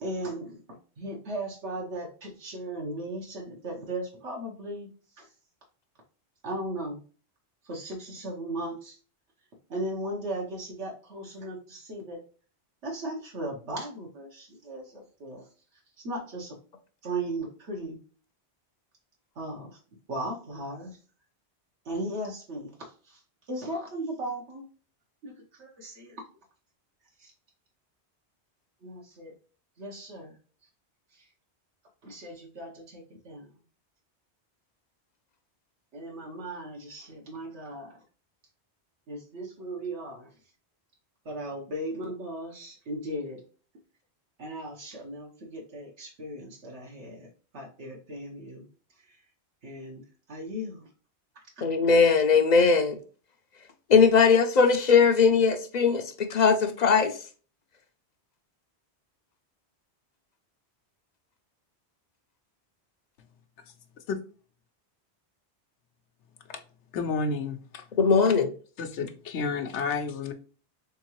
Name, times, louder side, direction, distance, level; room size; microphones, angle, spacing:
voice 1, 0.0-4.9 5.1-5.3 6.4-7.0 7.6-9.0 9.7-12.2 12.8-15.5 16.0-16.6 17.0-18.0 19.3-19.8 20.1-21.0 21.8-23.2 23.5-24.6 25.2-26.2 27.2-27.3 28.8-29.3 29.8-30.4 31.1-31.3 32.0-33.5 35.9-38.0 39.1-40.3 41.2-43.4 44.4-47.3 47.5-48.6 49.0-49.2 49.6-50.9 51.6-51.7, right 1 dB, 85° right, 1.3 m, -37 dB
voice 2, 51.6-53.0 53.9-57.1 68.0-68.5, left 5 dB, 50° left, 0.6 m, -20 dB
voice 3, 66.9-67.9 68.3-68.4 68.8-70.3, left 4 dB, 80° left, 1.0 m, -31 dB
3.6 x 3.6 x 3.0 m
omnidirectional pair, 1.1 m